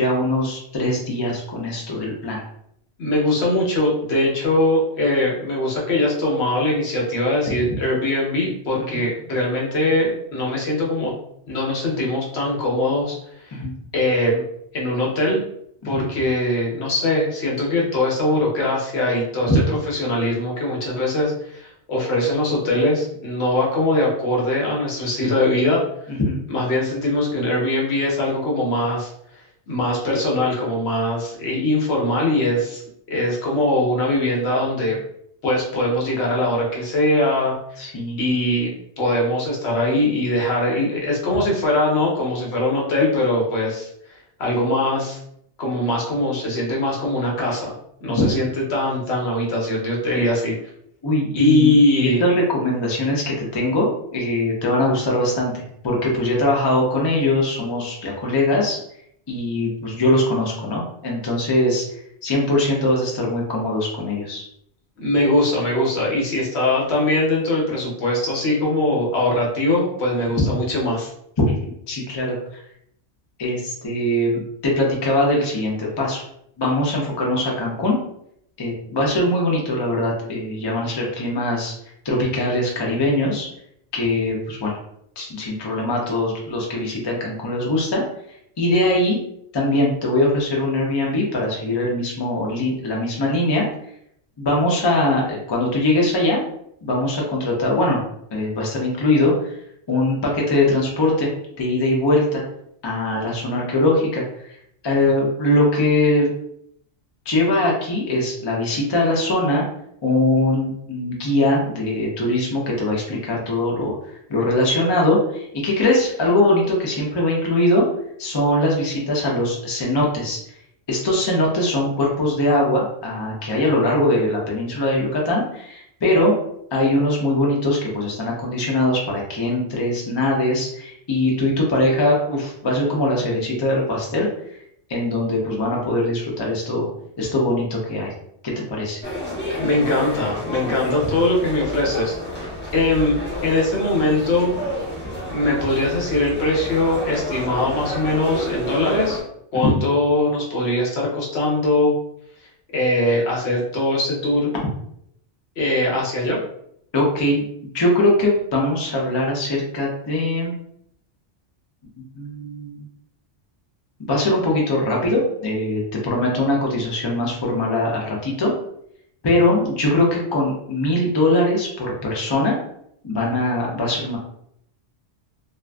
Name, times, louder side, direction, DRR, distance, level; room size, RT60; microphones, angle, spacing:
voice 1, 0.0-2.4 8.9-9.0 13.5-13.7 15.8-16.1 19.5-19.6 26.2-26.4 37.8-38.2 48.2-48.5 51.0-58.8 59.3-61.9 62.2-64.4 70.4-70.5 71.4-71.5 71.9-72.6 73.4-76.2 76.6-78.0 78.6-81.7 82.0-83.5 83.9-84.8 85.2-88.0 88.6-89.2 89.5-93.7 94.4-96.4 96.8-98.0 98.3-99.3 99.9-101.3 101.6-102.4 102.8-104.2 104.8-106.3 107.3-109.6 110.0-113.9 114.3-117.9 118.2-120.4 120.9-126.3 126.7-134.6 134.9-136.9 137.2-138.1 138.4-139.0 140.8-140.9 149.6-149.8 156.9-157.4 157.7-160.5 162.1-162.8 164.0-168.5 169.2-172.6 173.0-174.2, left 1 dB, 35° left, -2 dB, 0.4 m, -21 dB
voice 2, 3.0-11.1 11.5-13.2 13.5-13.6 13.9-14.4 14.7-15.4 15.8-25.8 26.5-29.1 29.7-32.8 33.1-35.0 35.4-37.9 38.2-43.9 44.4-45.2 45.6-47.7 48.0-50.5 51.4-52.2 65.0-71.1 139.6-142.4 142.7-143.2 143.4-144.6 145.3-149.2 149.5-151.9 152.7-154.5 155.6-156.4, left 1 dB, 65° left, -3 dB, 1.0 m, -21 dB
sound 1, 139.0-149.2, left 1 dB, 10° left, 0.7 m, -30 dB
2.5 x 2.4 x 2.2 m, 0.71 s
omnidirectional pair, 1.2 m